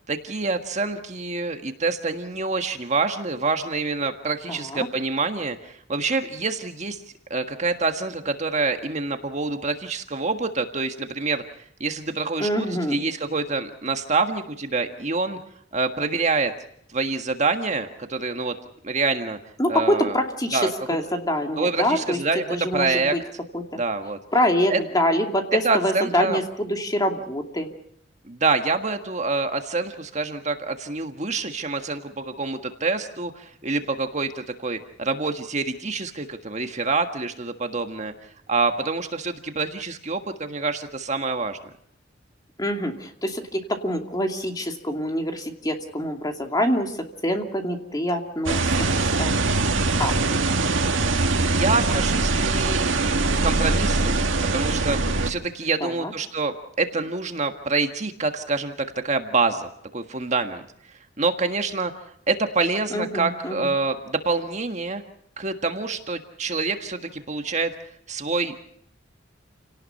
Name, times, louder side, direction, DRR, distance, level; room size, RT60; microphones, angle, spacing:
voice 1, 0.1-7.0 7.3-11.4 11.8-15.4 15.7-16.5 16.9-18.5 18.8-19.4 19.7-20.2 20.5-20.7 21.6-23.1 23.7-24.2 24.7-24.8 25.6-26.4 28.3-38.1 38.5-41.6 51.5-54.2 54.5-60.6 61.2-61.9 62.3-65.0 65.4-67.7 68.1-68.5, right 3 dB, 35° right, 6 dB, 1.6 m, -26 dB
voice 2, 4.5-4.9 12.4-13.0 19.6-22.2 22.5-23.2 23.5-23.8 24.3-27.7 42.6-49.3 50.0-50.4 55.8-56.1 62.9-63.7, equal, 20° left, 4 dB, 2.6 m, -25 dB
sound 1, 48.5-55.3, right 3 dB, 80° right, 1.8 m, -22 dB
29.5 x 18.5 x 5.5 m, 0.71 s
head